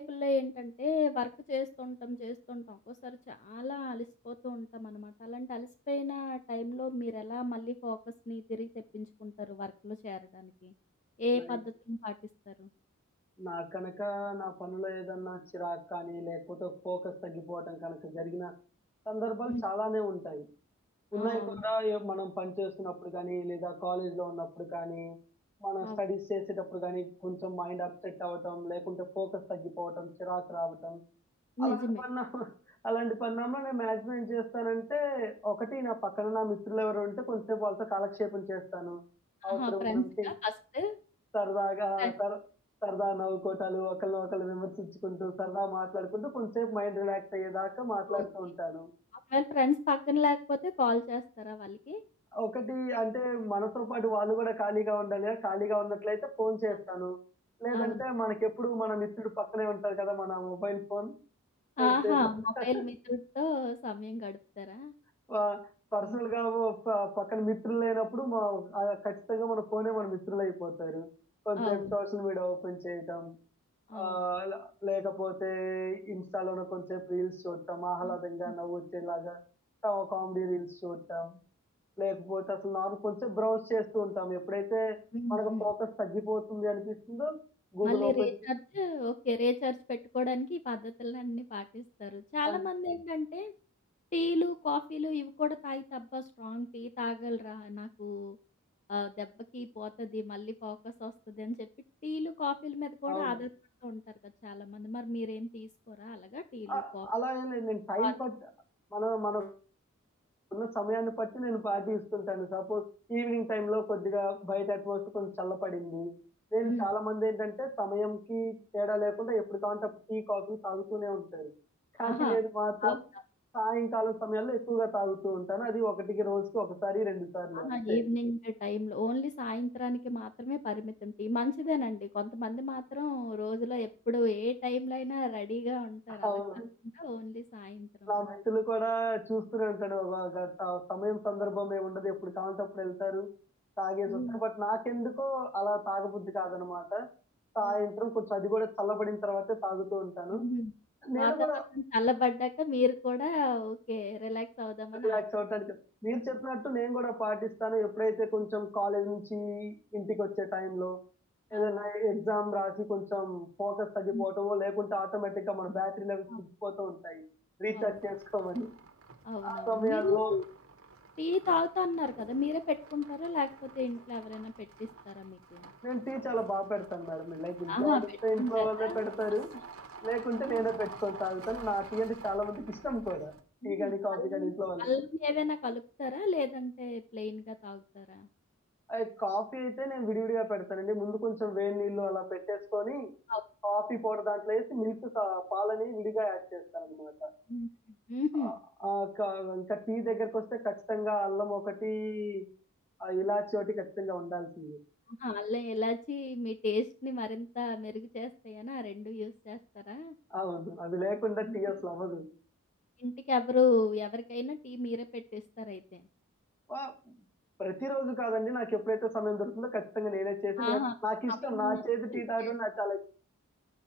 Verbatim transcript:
లైఫ్‌లో ఏంటంటే వర్క్ చేస్తుంటాం, చేస్తుంటాం. ఒక్కోసారి చాలా అలసిపోతూ ఉంటామనమాట. అలాంటి అలసిపోయిన టైంలో మీరెలా మళ్ళీ ఫోకస్‌ని తిరిగి తెప్పించుకుంటారు వర్క్‌లో చేరడానికి? ఏ నై పద్ధతులను పాటిస్తారు? నాకు కనక నా పనిలో ఏదన్నా చిరాకు కానీ, లేకపోతే ఫోకస్ తగ్గిపోవటం కనుక జరిగిన సందర్భాలు హ్మ్. చాలానే ఉంటాయి. ఆ! ఉన్నాయి కూడా ఎ మనం పని చేస్తున్నప్పుడు గానీ, లేదా కాలేజ్‌లో ఉన్నప్పుడు కానీ, మనం ఓకే. స్టడీస్ చేసేటప్పుడు గానీ, కొంచెం మైండ్ అప్‌సెట్ అవ్వటం, లేకుంటే ఫోకస్ తగ్గిపోవటం, చిరాకు రావటం. అలాంటి నిజమే. పరిణామం అలాంటి పరిణామంలో నేను మాక్సిమం ఏం చేస్తానంటే, ఒకటి నా పక్కన నా మిత్రులెవరు ఉంటే కొంచెంసేపు వాళ్ళతో కాలక్షేపం చేస్తాను. ఆహా! అవసరం ఉంటే ఫ్రెండ్స్‌కా ఫస్ట్? సరదాగా ఫ్రెండ్స్. సర సరదా నవ్వుకోటాలు, ఒకళ్ళని ఒకళ్ళు విమర్శించుకుంటూ, సరదాగా మాట్లాడుకుంటూ కొంచెంసేపు మైండ్ రిలాక్స్ అయ్యేదాకా మాట్లాడుతూ ఓకే. ఉంటాను. ఒకవేళ ఫ్రెండ్స్ పక్కన లేకపోతే కాల్ చేస్తారా వాళ్ళకి? ఒకటి అంటే మనతో పాటు వాళ్ళు గూడా ఖాళీగా ఉండాలి కదా! ఖాళీగా ఉన్నట్లయితే ఫోను చేస్తాను. అవును. లేదంటే మనకెప్పుడు మన మిత్రుడు పక్కనే ఉంటారు కదా! మన మొబైల్ ఫోన్. ఆహా! కొంసేపు మొబైల్ మిత్రుడితో సమయం గడుపుతారా? ఆహ్, హ్మ్. పర్సనల్‌గా ఓ ప పక్కన మిత్రులు లేనప్పుడు మా ఆహ్, ఖచ్చితంగా మన ఫోనే మన మిత్రులయిపోతారు. కొంసేపు అవును. సోషల్ మీడియా ఓపెన్ చేయటం. అవును. ఆహ్, ల లేకపోతే ఇన్‌స్టాలోనే కొంసేపు రీల్స్ చూడటం, హ్మ్. ఆహ్లాదంగా హ్మ్. నవ్వొచ్చేలాగా కా కామెడీ రీల్స్ చూడటం. లేకపోతే అసలు నార్మల్ కొంచెం బ్రౌజ్ చేస్తూ ఉంటాం. ఎప్పుడైతే హ్మ్. మనకు హ్మ్. ఫోకస్ తగ్గిపోతుంది అనిపిస్తుందో గూగుల్ మళ్ళీ ఓపెన్ చే రీచార్జ్ ఓకే. రీచార్జ్ పెట్టుకోవడానికి ఈ పద్ధతులన్నీ పాటిస్తారు. అన్ చాలామందేంటంటే టీలు, కాఫీలు ఇవి కూడా తాగితే అబ్బా! స్ట్రాంగ్ టీ తాగాలిరా నాకు ఆహ్, దెబ్బకి పోతది. మళ్ళీ ఫోకస్ వస్తది అని చెప్పి టీలు, కాఫీల మీద కూడా అవును. ఆధారపడుతూ ఉంటారు కదా! చాలామంది. మరి మీరేం తీసుకోరా అలాగా అ టీలు, అలా కాఫీలు ఏం లేదు. నేను టైం మార్నింగ్? పట్ మనం మనం ఉన్న సమయాన్ని బట్టి నేను పాటిస్తుంటాను. సపోజ్ ఈవినింగ్ టైమ్‌లో కొద్దిగా బయట అట్మాస్ఫియర్ కొంచెం చల్లపడింది. నేను హ్మ్. చాలా మందేంటంటే సమయంకి తేడా లేకుండా ఎప్పుడు కావాలంటే అప్పుడు టీ, కాఫీ తాగుతూనే ఉంటారు. కానీ ఆహా! నేను మాత్రం అవునా? సాయంకాలం సమయాల్లో ఎక్కువగా తాగుతూ ఉంటాను. అది ఒకటికి రోజుకి ఒకసారి, రెండు సార్లు ఆహా! అంతే. ఈవినింగ్ టైంలో ఓన్లీ సాయంత్రానికి మాత్రమే పరిమితం టీ. మంచిదేనండి. కొంతమంది మాత్రం రోజులో ఎప్పుడు ఏ టైంలో అయినా రెడీగా ఉంటారు. అలా అవును. కాకుండా ఓన్లీ సాయంత్రం. నా మిత్రులు కూడా చూస్తూనే ఉంటాను. ఒక గ స సమయం, సందర్భం ఏముండదు. ఎప్పుడు కావాలంటే అప్పుడు ఎళ్తారు. హ్మ్. తాగేసొస్తారు. బట్ నాకెందుకో అలా తాగబుద్ధి కాదనమాట. ఓకే. సాయంత్రం కొంచెం అది కూడా చల్లబడిన తర్వాతే తాగుతూ ఉంటాను. హుహు. నేను గూడా వాతావరణం చల్లబడ్డాక మీరు కూడా ఓకే. రిలాక్స్ అవుదామని రిలాక్స్ అవ్వటానికి ఆలోచిస్తారు. మీరు చెప్పినట్టు నేను గూడా పాటిస్తాను. ఎప్పుడైతే కొంచెం కాలేజీ నుంచి ఇంటికొచ్చే టైంలో ఏదైనా అవును. ఎగ్జామ్ రాసి కొంచెం ఫోకస్ హ్మ్. తగ్గిపోవటమో, లేకుంటే ఆటోమేటిక్‌గా మన బ్యాటరీ లెవెల్స్ అవును. దిగిపోతూ ఉంటాయి. రీచార్జ్ అవును. చేసుకోమని. ఆ అవునవును. మీరు సమయాల్లో టీ తాగుతా అన్నారు కదా! మీరే పెట్టుకుంటారా? లేకపోతే ఇంట్లో ఎవరైనా పెట్టిస్తారా మీకు? నేను టీ చాలా బా పెడతాను మేడం. లైక్ ఇంట్లో ఆహా! వాళ్ళిస్తే ఇంట్లో వాళ్ళే పెట్టుకుంటారా? పెడతారు. లేకుంటే నేనే పెట్టుకొని తాగుతాను. నా టీ అంటే చాలా మందికి ఇష్టం కూడా. టీ హుహు. గాని, కాఫీ అల్లం గాని ఇంట్లో వాళ్ళకి. అల్లం ఏవైనా కలుపుతారా? లేదంటే ప్లెయిన్‌గా తాగుతారా? అయి కాఫీ అయితే నేను విడివిడిగా పెడతానండి. ముందు కొంచెం వేడి నీళ్ళు అలా పెట్టేసుకొని, అవ్ కాఫీ పౌడర్ దాంట్లో ఏసి మిల్క్ కా పాలని విడిగా యాడ్ చేస్తాననమాట. హుహు. హుహు. ఆహ్, ఆహ్, క ఇంకా టీ దగ్గరకొస్తే ఖచ్చితంగా అల్లం ఒకటి, ఆహ్, ఇలాచి ఒకటి ఖచ్చితంగా ఉండాల్సిందే. ఆహా! అల్లం, ఇలాచి మీ టేస్ట్‌ని మరింత మెరుగు చేస్తాయని ఆ రెండు యూజ్ చేస్తారా? అవును. అది లేకుండా టీ హుహు. అసలవ్వదు. ఇంటికెవరు ఎవరికైనా టీ మీరే పెట్టిస్తారైతే. ఆ! ప్రతిరోజు కాదండి. నాకెప్పుడైతే సమయం దొరుకుతుందో ఖచ్చితంగా నేనే చేసి నే ఆహా! నాకిష్టం. సమయం నా చేతి ఉన్నప్పుడు టీ తాగడం నాకు చేస్తారు. చాలా ఇష్టం.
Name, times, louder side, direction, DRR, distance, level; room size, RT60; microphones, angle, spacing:
voice 1, 0.0-8.0 8.3-10.7 11.2-12.1 12.5-12.7 19.5-19.6 21.1-21.6 25.8-26.0 31.6-32.0 39.4-41.0 42.0-42.1 48.1-48.2 49.3-52.0 57.7-58.0 61.8-64.9 66.0-66.2 71.6-72.0 73.9-74.3 78.0-78.1 85.1-85.7 87.8-93.5 94.1-98.4 98.9-101.7 102.0-103.5 103.8-104.0 104.4-107.1 108.0-108.1 116.6-116.9 122.0-122.4 122.8-123.2 127.5-136.4 136.9-138.1 144.1-144.4 147.6-147.8 150.3-150.7 151.2-151.5 151.7-155.2 161.5-161.8 164.1-164.2 166.3-166.4 167.7-167.9 169.2-170.4 171.2-174.7 175.1-175.7 177.7-178.0 178.4-179.0 183.6-184.5 184.8-188.3 193.3-193.4 197.5-197.7 198.1-198.6 205.1-210.1 211.5-211.6 213.0-216.0 220.6-220.9 221.3-221.8 222.1-222.5, left 3 dB, 35° left, 11 dB, 0.6 m, -33 dB
voice 2, 13.4-18.5 19.1-20.5 21.1-25.2 25.6-31.0 31.6-32.5 32.8-39.0 39.4-40.3 41.3-42.4 42.8-48.9 52.3-57.2 57.6-61.1 61.8-62.2 62.6-62.8 65.3-71.1 71.5-73.4 73.9-79.4 79.8-81.4 82.0-85.0 85.3-87.4 87.7-88.3 92.4-92.6 103.1-103.4 106.7-108.3 108.9-109.6 110.5-116.1 116.5-121.5 122.0-123.0 123.5-128.0 136.2-136.7 138.1-143.3 143.8-147.1 147.5-150.4 151.0-151.6 155.0-155.8 156.0-161.0 161.5-167.2 167.6-168.7 169.4-170.4 175.8-179.5 180.0-183.3 183.6-184.9 188.9-193.1 193.6-197.3 198.4-202.5 203.0-204.8 210.3-212.3 216.7-216.9 217.6-223.0, equal, 10° left, 6 dB, 1.9 m, -33 dB
sound 1, 167.8-183.4, right 4 dB, 70° right, 1.5 m, -50 dB
sound 2, 171.9-172.9 173.1-173.6 173.8-174.5 176.0-176.7 177.8-177.9 178.2-179.8 180.6-181.7 183.0-183.8 184.6-185.1, left 1 dB, 55° left, 5.3 m, -58 dB
10.5 x 7.3 x 5.9 m, 0.36 s
head